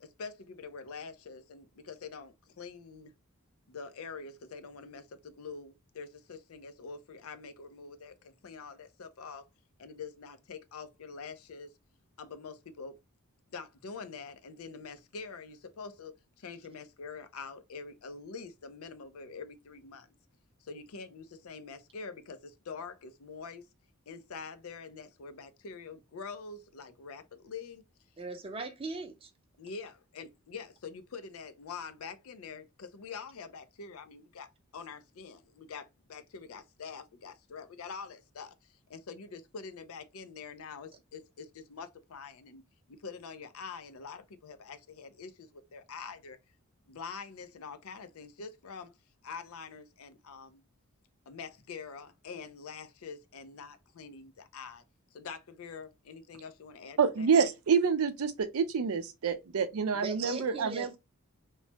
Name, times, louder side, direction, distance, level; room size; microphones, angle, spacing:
voice 1, 0.0-3.1 3.7-9.5 9.8-11.7 12.2-13.0 13.5-20.1 20.6-23.7 24.1-27.8 29.6-34.5 34.7-42.6 42.9-46.4 46.9-48.9 49.2-50.6 51.3-54.8 55.1-57.3, left 5 dB, 75° left, 0.5 m, -45 dB
voice 2, 28.2-29.3 59.9-61.0, right 3 dB, 25° right, 0.5 m, -39 dB
voice 3, 57.0-61.0, right 6 dB, 85° right, 0.5 m, -27 dB
3.1 x 2.1 x 2.7 m
head